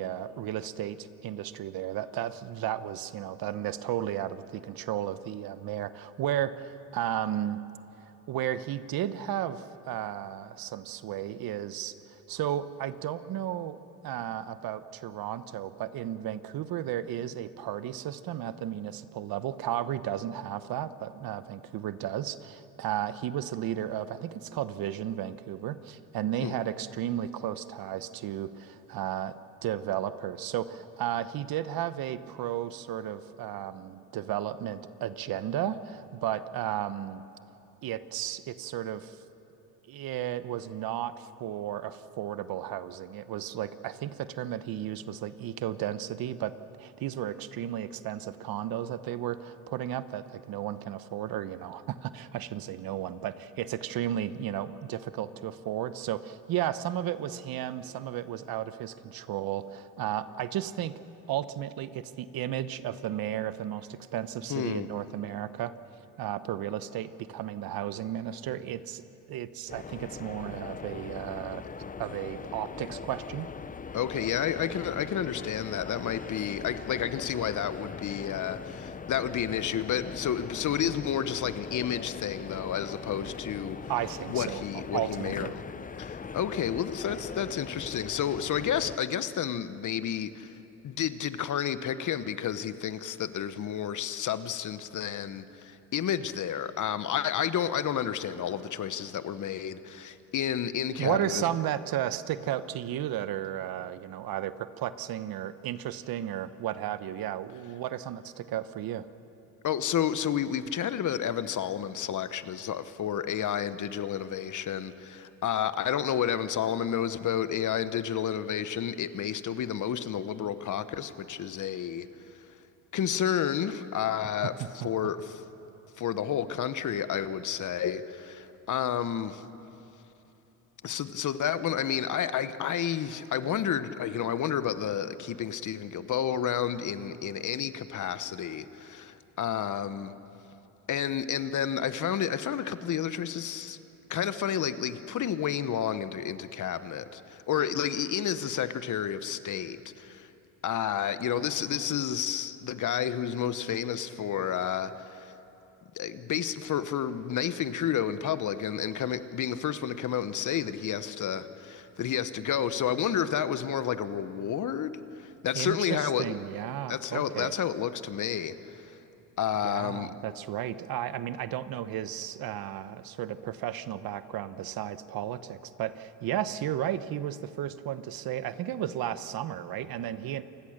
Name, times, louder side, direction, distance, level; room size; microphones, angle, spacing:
voice 1, 0.0-7.6 8.3-11.9 12.3-37.2 37.8-39.2 39.9-60.9 61.3-65.7 66.2-69.0 69.3-71.7 72.0-73.5 83.9-84.6 84.9-85.6 101.0-109.1 124.8-124.9 165.5-167.5 169.6-180.4, right 11 dB, 60° right, 1.0 m, -34 dB
voice 2, 64.5-64.9 73.9-83.9 84.3-85.6 86.0-90.5 90.8-101.4 109.6-122.1 122.9-125.4 126.0-129.4 130.8-140.1 140.9-143.8 144.1-150.3 150.6-155.3 155.9-166.4 166.9-168.9 169.4-170.1, left 9 dB, 45° left, 1.1 m, -31 dB
sound 1, 69.7-89.0, left 6 dB, 20° left, 0.6 m, -41 dB
28.0 x 21.0 x 6.6 m
supercardioid pair, 75°, 41 cm